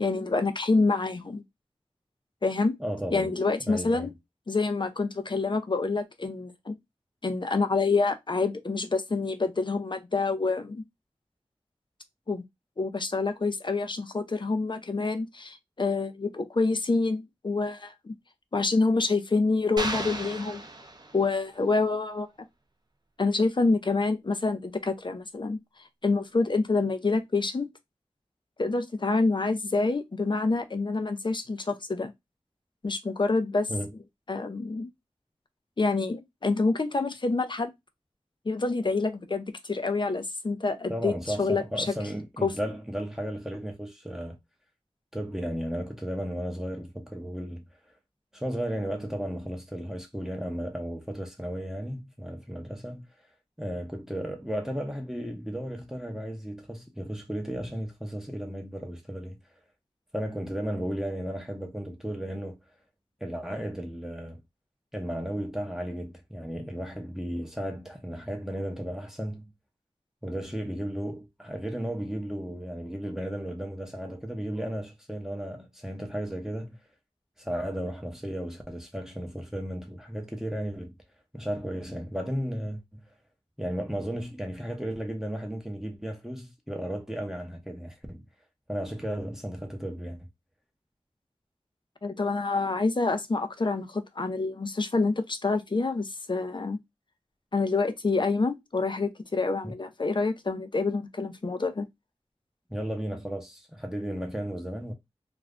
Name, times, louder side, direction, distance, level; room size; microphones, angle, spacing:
voice 1, 0.0-1.4 2.4-2.8 3.1-4.1 4.5-6.7 7.2-10.8 12.3-12.4 12.8-18.1 18.5-20.6 21.1-22.3 23.2-25.6 26.0-27.7 28.6-32.1 32.8-33.7 34.3-34.9 35.8-37.7 38.5-41.6 42.4-42.5 92.0-96.8 97.5-101.9, left 3 dB, 45° left, 0.5 m, -27 dB
voice 2, 2.8-3.3 3.7-4.1 33.7-33.9 40.9-44.4 45.1-47.7 48.3-53.1 53.6-59.4 60.1-62.6 63.2-64.4 64.9-69.4 70.2-76.8 77.4-81.0 81.3-83.0 83.6-88.3 88.7-90.3 99.6-99.7 102.7-104.9, equal, 5° right, 0.8 m, -34 dB
sound 1, 19.8-21.5, right 2 dB, 40° right, 0.5 m, -35 dB
2.5 x 2.2 x 3.5 m
wide cardioid pair, 45°, 11 cm